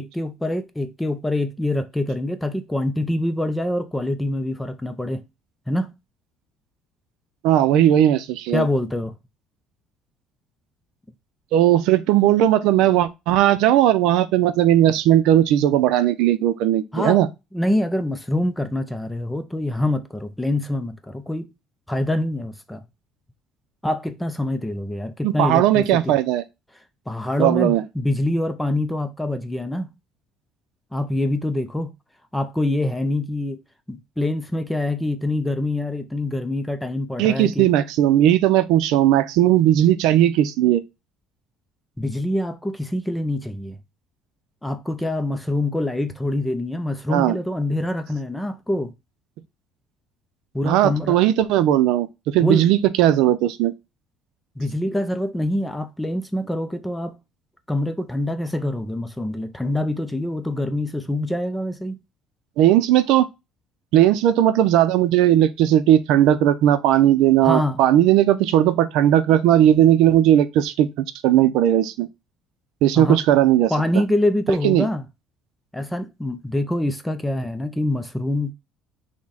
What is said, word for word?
एक के ऊपर एक एक के ऊपर एक ये रख के करेंगे, ताकि क्वांटिटी भी बढ़ जाए और क्वालिटी में भी फर्क ना पड़े, है ना? हाँ वही वही मैं सोच रहा क्या हूँ। बोलते हो? तो फिर तुम बोल रहे हो मतलब मैं वहां आ जाऊं और वहां पे मतलब इन्वेस्टमेंट करूं चीजों को बढ़ाने के लिए, ग्रो करने के लिए, है हाँ। ना? नहीं, अगर मशरूम करना चाह रहे हो तो यहाँ मत करो, प्लेन्स में मत करो, कोई फायदा नहीं है उसका। आप कितना समय दे लोगे यार, तो कितना पहाड़ों में क्या इलेक्ट्रिसिटी। फायदा है? पहाड़ों में प्रॉब्लम है। बिजली और पानी तो आपका बच गया ना। आप ये भी तो देखो। आपको ये है नहीं कि प्लेन्स में क्या है कि इतनी गर्मी यार, इतनी गर्मी का टाइम पड़ ये रहा है किस कि लिए मैक्सिमम, यही तो मैं पूछ रहा हूँ, मैक्सिमम बिजली चाहिए किस लिए? बिजली आपको किसी के लिए नहीं चाहिए। आपको क्या मशरूम को लाइट थोड़ी देनी है? मशरूम के लिए हाँ तो अंधेरा रखना है ना आपको, पूरा हाँ, तो कमरा। वही तो मैं बोल रहा हूँ, तो फिर वो बिजली का क्या जरूरत है उसमें? बिजली का जरूरत नहीं है। आप प्लेन्स में करोगे तो आप कमरे को ठंडा कैसे करोगे? मशरूम के लिए ठंडा भी तो चाहिए, वो तो गर्मी से सूख जाएगा वैसे ही। प्लेन्स में तो प्लेन्स में तो मतलब ज्यादा मुझे इलेक्ट्रिसिटी, ठंडक रखना, पानी देना, हाँ। पानी देने का तो छोड़ दो, पर ठंडक रखना और ये देने के लिए मुझे इलेक्ट्रिसिटी खर्च करना ही पड़ेगा इसमें, तो इसमें हाँ, कुछ करा नहीं जा पानी सकता, के लिए भी तो है कि होगा। नहीं? ऐसा देखो, इसका क्या है ना कि मशरूम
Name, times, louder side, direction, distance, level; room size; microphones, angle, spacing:
voice 1, 0.0-5.2 5.7-5.9 8.5-9.1 16.9-17.3 17.5-21.5 21.9-22.8 23.8-26.1 27.1-29.9 30.9-31.9 32.3-33.6 33.9-37.7 42.0-43.8 44.6-48.9 50.5-51.2 52.4-52.7 54.6-57.2 57.7-62.0 67.4-67.8 73.0-73.2 73.7-75.0 75.7-78.5, left 1 dB, 5° left, 0.5 m, -25 dB
voice 2, 7.4-8.6 11.5-17.3 25.2-26.4 27.4-27.8 37.2-40.8 47.1-47.4 50.6-53.7 62.6-63.3 63.9-72.1 72.8-73.7 74.6-74.9, right 12 dB, 75° right, 0.5 m, -17 dB
6.1 x 2.2 x 4.0 m
cardioid pair, 150°, 0 cm